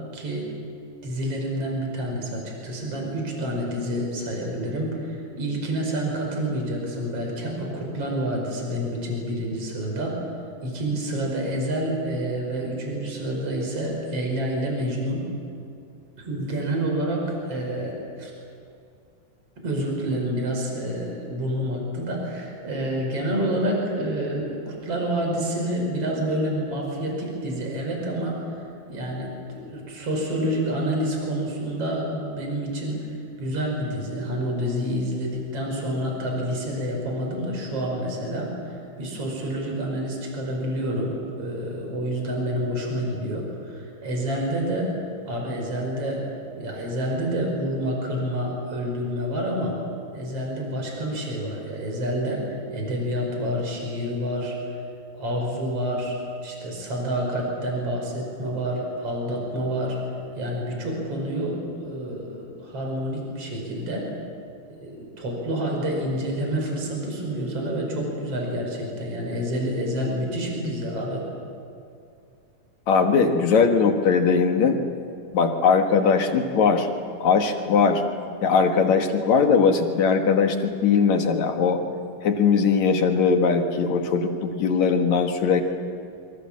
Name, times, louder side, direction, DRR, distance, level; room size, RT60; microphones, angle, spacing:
voice 1, 0.1-0.5 1.0-10.2 10.6-15.3 16.2-18.3 19.6-45.0 45.3-46.2 46.6-49.8 50.1-54.6 55.1-60.0 60.4-64.1 64.8-71.2, equal, 35° right, 0 dB, 6.1 m, -28 dB
voice 2, 72.9-74.8 75.3-76.9 77.2-78.0 78.4-81.8 82.2-85.6, left 5 dB, 55° left, 4 dB, 2.4 m, -20 dB
27.5 x 24.5 x 7.5 m, 2.5 s
omnidirectional pair, 4.5 m